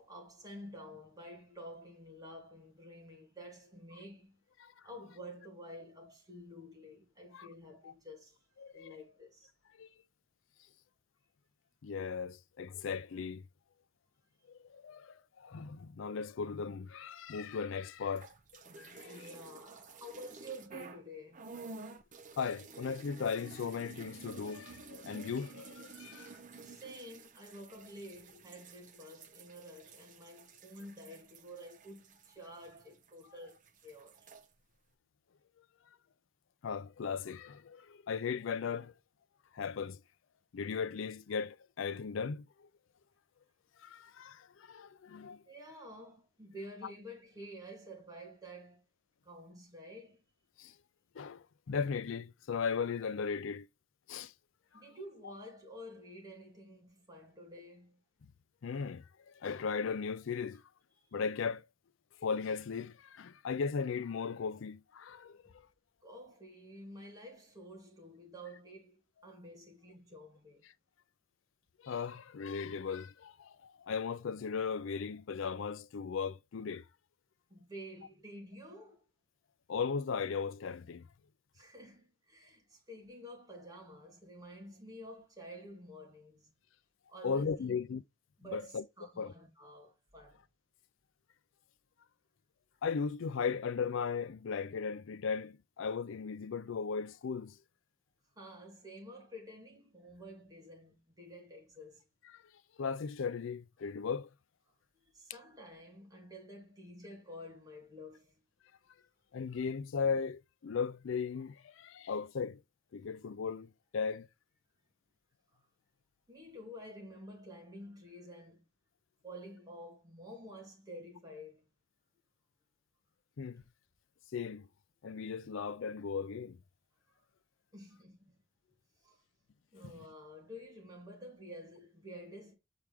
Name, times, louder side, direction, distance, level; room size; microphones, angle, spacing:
voice 1, 0.0-4.3 4.8-8.4 8.7-9.5 19.0-21.5 26.6-34.3 45.5-48.8 49.2-50.2 54.7-58.0 61.0-61.2 65.4-65.5 66.0-70.6 77.5-79.0 81.5-86.5 87.1-87.8 88.4-90.5 98.4-102.0 104.7-104.8 105.1-108.4 115.5-115.6 116.3-118.6 119.2-121.7 127.1-127.2 127.7-128.3 129.0-129.2 129.7-132.5, equal, 20° right, 2.7 m, -50 dB
voice 2, 8.6-8.9 9.8-9.9 11.8-13.4 14.5-18.3 18.8-19.1 22.4-26.3 36.6-38.9 39.5-40.0 40.5-42.7 43.8-45.4 50.6-50.7 51.2-53.7 54.1-54.3 58.6-60.6 61.1-61.6 62.2-65.5 71.8-76.8 79.7-81.0 87.2-88.0 88.5-88.8 89.2-89.3 92.8-97.6 102.3-102.4 102.8-104.3 109.3-112.6 112.9-114.3 123.4-123.6 124.3-124.7 125.0-126.6, left 5 dB, 70° left, 0.4 m, -37 dB
Pee and fart, 18.1-21.0 21.3-33.2 33.5-34.4, right 4 dB, 40° right, 0.9 m, -52 dB
7.4 x 4.7 x 3.3 m
head